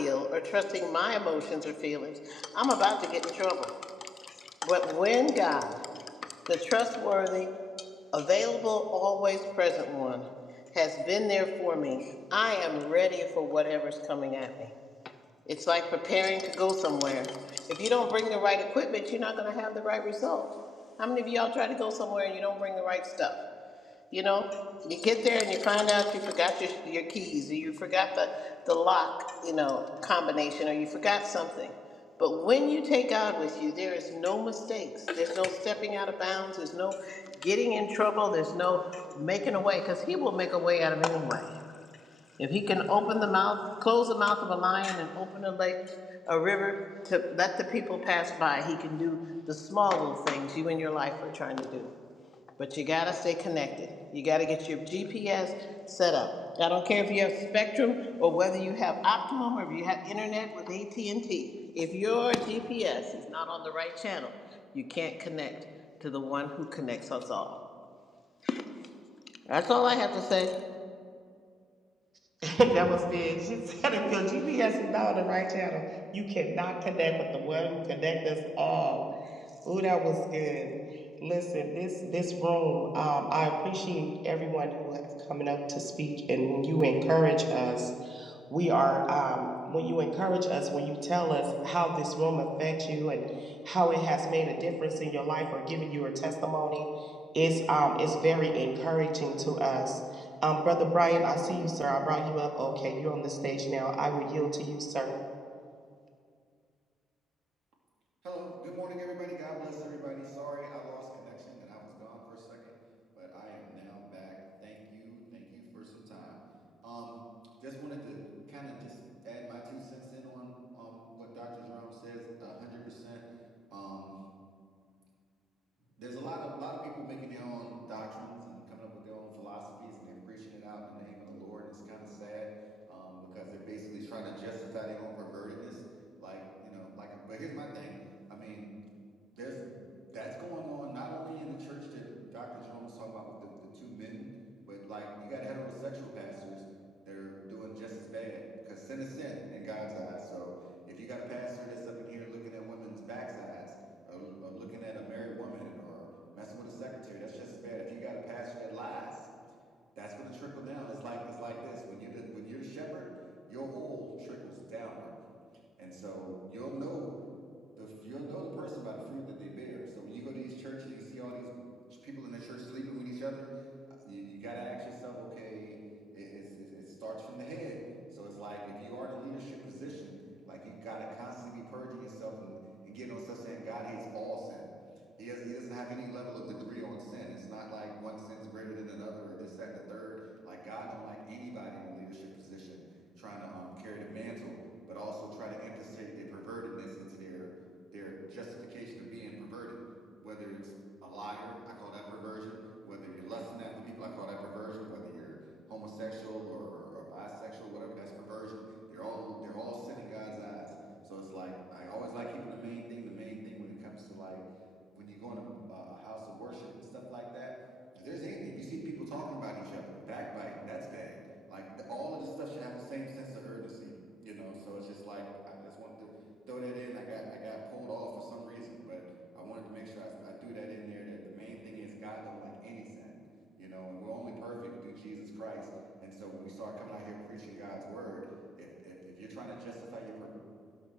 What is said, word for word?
feel or trusting my emotions or feelings, I'm about to get in trouble. But when God, the trustworthy, available, always present one, has been there for me, I am ready for whatever's coming at me. It's like preparing to go somewhere. If you don't bring the right equipment, you're not going to have the right result. How many of y'all try to go somewhere and you don't bring the right stuff? You know, you get there and you find out you forgot your, your keys, or you forgot the, the lock, you know, combination, or you forgot something. But when you take God with you, there is no mistakes. There's no stepping out of bounds. There's no getting in trouble. There's no making a way, because he will make a way out of any way. If he can open the mouth, close the mouth of a lion and open a lake, a river to let the people pass by, he can do the small little things you in your life are trying to do. But you gotta stay connected. You gotta get your G P S set up. I don't care if you have Spectrum or whether you have Optimum or if you have internet with A T and T. If your G P S is not on the right channel, you can't connect to the one who connects us all. That's all I have to say. That was big. She said if your G P S is not on the right channel, you cannot connect with the one who connects us all. Ooh, that was good. Listen, this this room, um, I appreciate everyone who is coming up to speak, and when you encourage us, we are, um, when you encourage us, when you tell us how this room affects you and how it has made a difference in your life or given you a testimony, it's, um, it's very encouraging to us. Um, Brother Brian, I see you, sir. I brought you up. Okay, you're on the stage now. I will yield to you, sir. Hello. Good morning, everybody. God bless everybody. Sorry I lost connection and I was gone for a second, but I am now back. Thank you. Thank you for some time. Um, just wanted to kind of just add my two cents in on um, what Doctor Jerome says, one hundred percent. Um, There's a lot of lot of people making their own doctrines and coming up with their own philosophies, and they're preaching it out in the name of the Lord. And it's kind of sad um, because they're basically trying to justify their own pervertedness. Like, you know, like, but here's my thing. I mean, there's that's going on not only in the church that Doctor Jerome was talking about with the, the two men, but like you got heterosexual pastors that are doing just as bad, because sin is sin in God's eyes. So if you got a pastor that's up in here looking at women's backsides, or, or looking at a married woman, or messing with a secretary, that's just as bad. If you got a pastor that lies, that's going to trickle down. It's like it's like this. When you're the, when you're the shepherd, your oil trickles downward, and so you'll know the you'll know the person by the fruit that they bear. So when you go to these churches, you see all these people in the church sleeping with each other. You, you got to ask yourself, okay, it, it, it starts from the head. So it's like if you are in a leadership position, like you got to constantly be purging yourself and, and getting on stuff saying God hates all sin. He doesn't, he doesn't have any level of degree on sin. It's not like one sin's greater than another, or this, that, and the third. Like God don't like anybody in a leadership position trying to um, carry the mantle, but also try to interstate their pervertedness into their their justification of being perverted. Whether it's a liar, I call that perversion. Whether you're lusting after people, I call that perversion. Whether you're homosexual or, or bisexual, whatever, that's perversion. They're all they're all sin in God's eyes. So it's like I always like keeping the main thing, the main thing when it comes to like when you go in a, a house of worship and stuff like that. If there's anything, you see people talking about each other, backbiting, that's bad. Like the, all of this stuff should have the same sense of urgency, you know. So it's just like I just wanted to throw that in. I got I got pulled off for some reason, but I wanted to make sure I, I do that in there. That the main thing is God don't like any sin, you know. And we're only perfect through Jesus Christ. And so when we start coming out here preaching God's word, if, if, if you're trying to justify your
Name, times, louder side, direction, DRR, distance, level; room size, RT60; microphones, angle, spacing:
voice 1, 0.0-3.7 4.0-5.9 6.2-7.5 7.8-7.9 8.1-10.3 10.7-14.7 15.5-20.5 21.0-23.4 24.1-24.5 24.8-29.1 29.4-31.7 32.2-41.6 42.4-45.9 46.3-49.2 49.5-51.9 52.6-55.5 55.9-56.3 56.6-61.5 61.8-64.3 64.7-65.5 66.0-67.6 68.4-68.6 69.5-70.6, left 4 dB, 40° left, 8 dB, 0.7 m, -30 dB
voice 2, 72.4-75.8 76.1-79.0 79.6-80.7 81.2-85.0 85.3-105.1, right 2 dB, 40° right, 3 dB, 1.5 m, -29 dB
voice 3, 108.2-112.7 113.2-114.4 114.6-116.4 116.8-117.2 117.6-118.2 118.5-123.3 123.7-124.2 126.0-132.5 132.9-135.8 136.2-137.9 138.3-138.7 139.3-139.8 140.1-144.3 144.7-146.6 147.0-153.7 154.1-159.3 160.0-163.1 163.5-165.1 165.8-167.2 167.8-171.6 171.9-175.8 176.1-177.8 178.1-180.2 180.5-184.7 185.2-192.8 193.2-194.6 194.9-197.5 197.9-199.8 200.2-200.7 201.0-205.4 205.7-210.7 211.0-214.4 214.9-217.5 217.9-221.2 221.5-223.9 224.2-226.1 226.5-233.2 233.6-235.7 236.0-238.2 238.6-240.3, right 2 dB, 85° right, -2 dB, 2.6 m, -44 dB
16.0 x 5.7 x 6.3 m, 2.2 s
cardioid pair, 90°, 0 cm